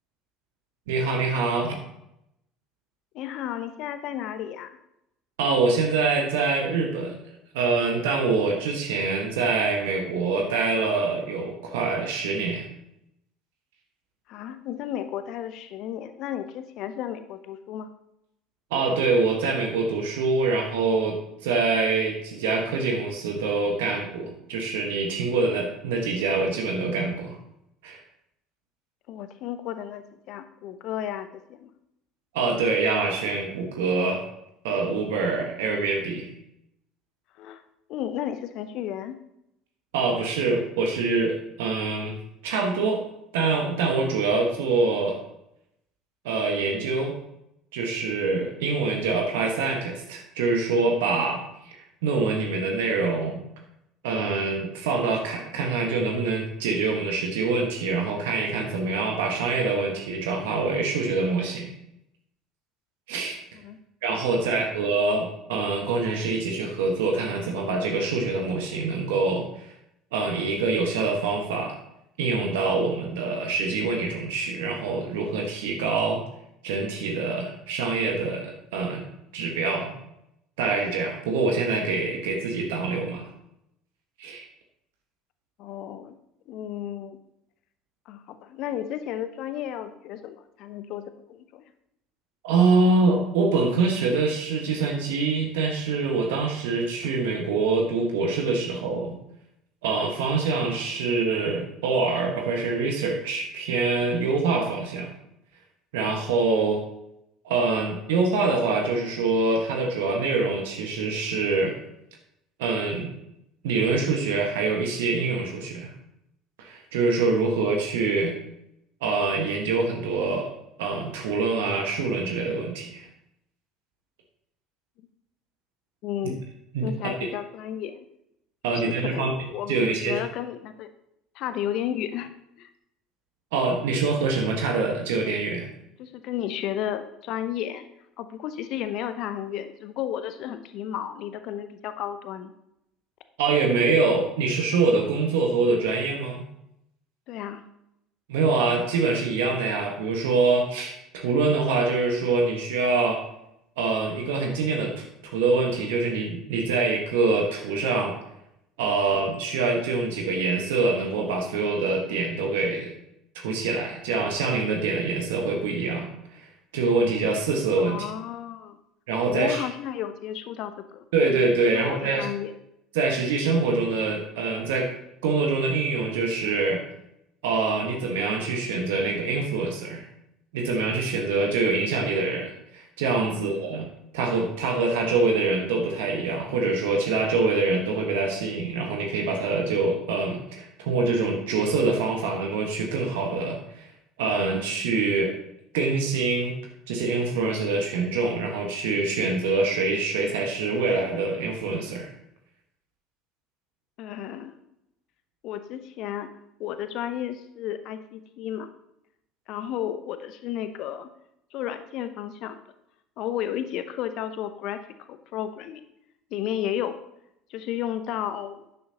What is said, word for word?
你好，你好。你好，你现在在哪里呀？哦，我现在在日本。嗯，但我之前在美国待了有快十年。啊，你在美国待了十年，那你之前是在美国读书吗？哦，对，我在美国读书，然后在几家科技公司都干过，就是你听过的那那几家，我基本都干过。我听过的那几家，谷歌呀这些嘛。哦，对，亚马逊、谷歌、呃，Uber、Airbnb。嗯，那你是程序员？哦，不是，我是嗯，差不多，但但我主要做呃研究，就是英文叫 apply scientist，就是说把论文里面的内容，嗯，放到看看看就能不能解决我们的实际问题，然后看一看怎么样把商业的问题转化为数学的模型，啊，然后再和呃工程师一起去合作，看看怎么把这个数学的模型能够呃以一个有效的方法应用到我们的实际问题中去，然后如何提高整体的商业的呃指标，大概是这样。不过我现在给给自己当流嘛。哦，嗯，啊，好吧，那你之前的专业要学什么才能做这个工作呀？哦，我本科学的是计算机，但是我当时去美国读博士的时候，呃，方向是 O R Operation Research 偏优化方向。然后，嗯，优化的话，就是说它的主要内容其实是，嗯，理论数学还有一些应用数学。就是说如何去呃研究很多呃图论啊、数论之类的问题。嗯，听起来比较专业，但呃，你是可能在这方面我们就有一些。学的跟你那个差的有点远，哦，你说和什么差的就有点远。就是跟你学的专业。哦，不过其实也没有差很远，只不过我的是很皮毛，你的可能比较高端。哦，也没有，你是说我的工作和我的专业吗？对啊。没有啊，基本是一样的呀。比如说图论的话，就是说你需要呃一个很经典的图图的问题，就是你你在一个图上呃需要就用几个颜色能够把所有的点都给涂起来，这样相邻的点的颜色会不一样。这个问题叫四色问题。哦，然后在实我好像有接触到这个，对对对，然后在这个也是专业。在实际生活中的，嗯、在工作中的应用就是，呃，你怎么样去选择那个 influencer，你怎么样去选择就有影响力的人，这样子，他和他和他周围的人都不太一样，或者说其他周围的人都会被他吸引，然后你可以把他就，嗯、通过这种着色的方法，能够去更好的，嗯、去更新这些 influencer 的权重，然后去选择谁谁才是未来的 influencer。嗯，我之前我的专业是 I C T 嘛，然后我的是那个做软件方向的，然后我有一节课叫做 Graphical Programming，里面也有就是用到。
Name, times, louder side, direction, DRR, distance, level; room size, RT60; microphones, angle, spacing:
voice 1, 0.9-1.8 5.4-7.2 7.5-12.7 18.7-27.4 27.8-28.0 32.3-34.2 34.6-36.3 39.9-42.2 42.4-43.0 43.3-45.2 46.2-47.2 47.7-51.8 52.0-53.4 54.0-61.7 63.1-63.4 64.0-69.7 70.1-71.8 72.2-76.2 76.6-79.0 79.3-79.9 80.6-83.3 84.2-84.4 92.4-99.1 99.8-105.1 105.9-106.8 107.4-111.7 112.6-113.1 113.6-115.9 116.6-118.3 119.0-120.5 120.8-123.1 126.7-127.1 128.6-129.3 129.7-130.2 133.5-135.7 143.4-146.4 148.3-153.2 153.8-155.0 155.3-158.2 158.8-162.9 163.4-166.5 166.7-168.1 169.1-169.7 171.1-172.3 172.9-174.9 175.2-176.8 177.4-180.0 180.5-183.9 184.1-193.9 194.2-195.3 195.7-196.5 196.9-202.1, right 4 dB, 70° right, 2 dB, 1.4 m, -25 dB
voice 2, 3.1-4.7 14.3-17.9 29.1-31.7 37.4-37.6 37.9-39.2 63.5-63.8 64.2-64.4 85.6-86.2 86.5-87.2 88.1-91.7 126.0-126.4 126.8-128.0 128.6-130.9 131.3-132.3 132.6-132.7 136.0-137.9 138.2-142.5 147.3-147.7 167.8-168.8 169.3-171.0 171.6-172.5 183.2-183.7 204.0-204.5 205.4-206.3 206.6-208.7 209.5-211.1 211.5-212.6 213.2-214.8 215.1-215.9 216.3-217.0 217.5-218.7, left 11 dB, 55° left, 10 dB, 0.7 m, -33 dB
11.5 x 9.4 x 2.9 m, 0.80 s
figure-of-eight pair, 60°, 0 cm